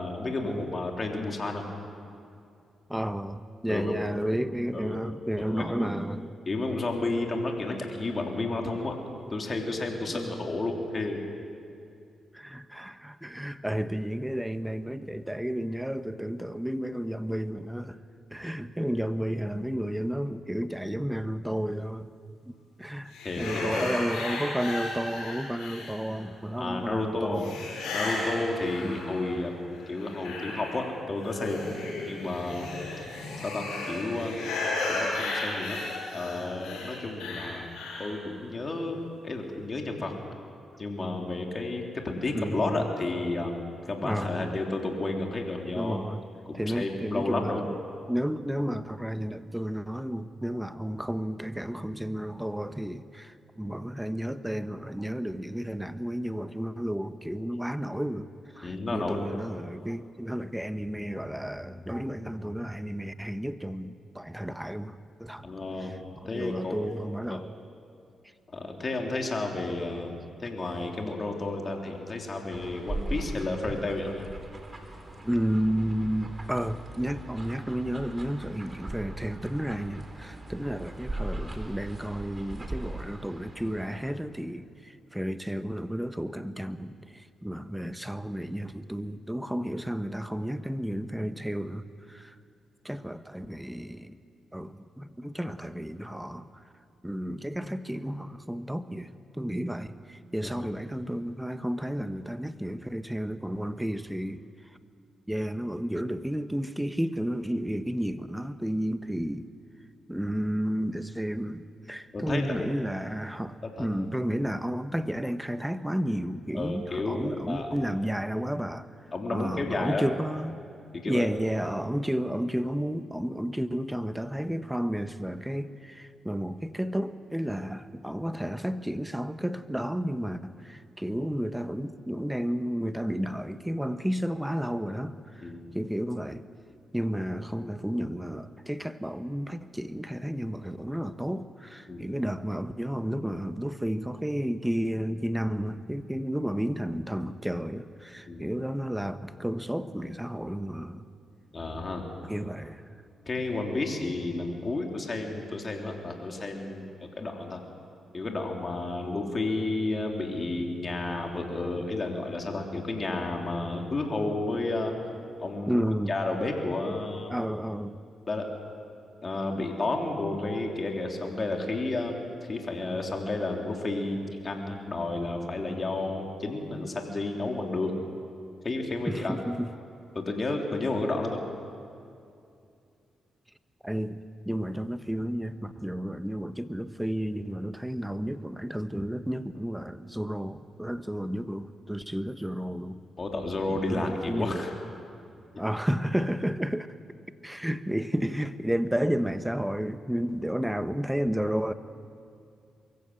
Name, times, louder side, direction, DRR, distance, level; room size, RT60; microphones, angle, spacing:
voice 1, 0.0-1.7 3.7-4.0 4.7-5.0 5.4-5.9 6.4-9.0 9.3-11.2 23.2-23.9 26.6-27.5 27.9-29.6 29.9-32.7 33.0-33.1 33.4-34.4 34.9-35.8 36.1-37.7 38.0-39.0 39.2-40.1 40.8-43.6 43.8-46.0 46.4-47.6 58.6-59.2 65.4-66.0 66.2-66.8 67.3-67.4 68.5-74.2 100.4-100.7 112.1-112.5 113.6-113.9 116.5-117.7 119.1-120.1 120.9-121.3 135.4-135.6 141.9-142.1 148.3-148.4 151.5-152.0 153.2-157.6 158.1-164.9 165.4-167.4 168.3-168.5 169.2-177.9 178.6-179.4 180.1-181.4 193.2-194.7, left 2 dB, 40° left, 1 dB, 3.5 m, -31 dB
voice 2, 2.9-6.3 10.1-10.4 12.3-18.0 18.3-22.1 22.8-27.6 28.8-29.0 42.3-42.9 44.0-44.5 45.7-46.2 46.5-47.8 48.1-58.3 58.6-65.5 66.3-67.5 75.2-92.3 92.8-94.2 94.5-96.5 97.0-104.4 105.3-109.5 110.1-118.9 119.3-120.6 121.1-135.1 135.4-135.5 135.7-136.4 136.9-151.0 152.3-152.8 165.7-166.1 167.3-168.0 179.1-179.7 183.8-184.2 184.4-193.0 193.7-194.6 195.6-196.9 197.4-201.7, equal, 5° right, 11 dB, 1.2 m, -32 dB
sound 1, 23.1-26.3 27.4-29.4 29.7-38.2, left 2 dB, 80° left, 7.5 m, -34 dB
sound 2, 72.5-84.1, right 2 dB, 30° right, 3.5 m, -39 dB
23.0 x 15.0 x 8.0 m, 2.5 s
supercardioid pair, 50°, 0 cm